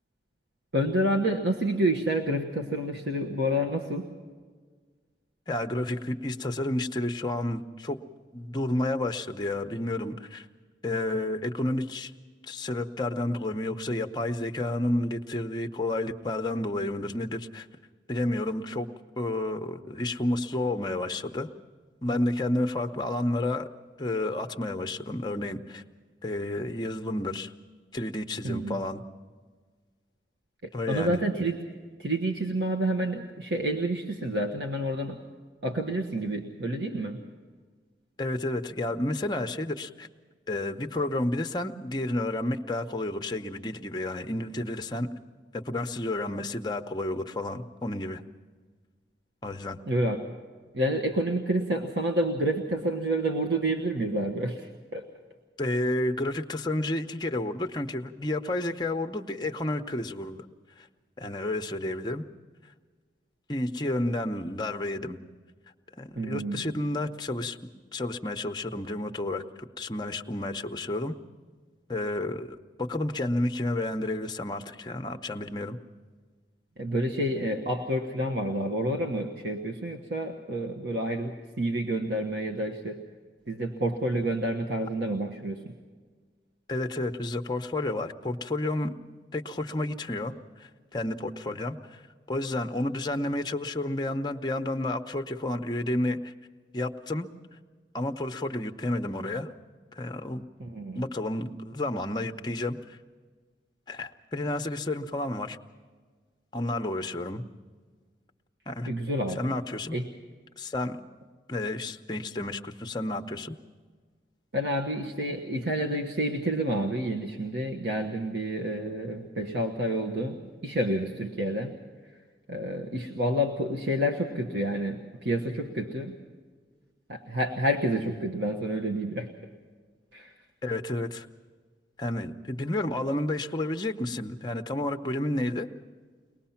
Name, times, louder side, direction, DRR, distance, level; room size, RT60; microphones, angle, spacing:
voice 1, 0.7-4.0 28.4-28.8 30.9-31.6 32.0-35.2 35.6-37.2 49.8-50.2 50.7-55.0 66.1-66.7 76.8-83.0 83.5-85.7 100.6-101.0 108.9-109.5 109.9-110.1 114.5-121.7 122.5-126.2 127.1-129.3 130.1-130.3, right 1 dB, 75° right, 4 dB, 1.4 m, -29 dB
voice 2, 5.5-8.0 8.3-10.5 10.8-12.1 12.5-17.7 18.1-18.9 19.2-21.5 22.0-23.7 24.0-25.8 26.2-27.5 27.9-29.0 30.7-31.2 38.2-40.1 40.5-45.1 45.5-48.2 49.4-49.8 55.6-60.4 60.8-60.9 61.2-62.2 63.5-65.2 66.0-67.6 67.9-69.4 69.8-71.2 71.9-75.8 86.7-88.9 89.3-90.3 90.6-92.0 92.3-96.3 96.7-97.3 97.9-99.5 99.9-100.5 100.9-103.0 103.9-105.6 106.5-107.4 108.7-108.9 109.4-110.0 110.6-111.0 111.5-113.6 130.6-131.3 132.0-135.7, left 1 dB, 25° left, 7 dB, 0.8 m, -31 dB
23.0 x 20.0 x 5.8 m, 1.5 s
head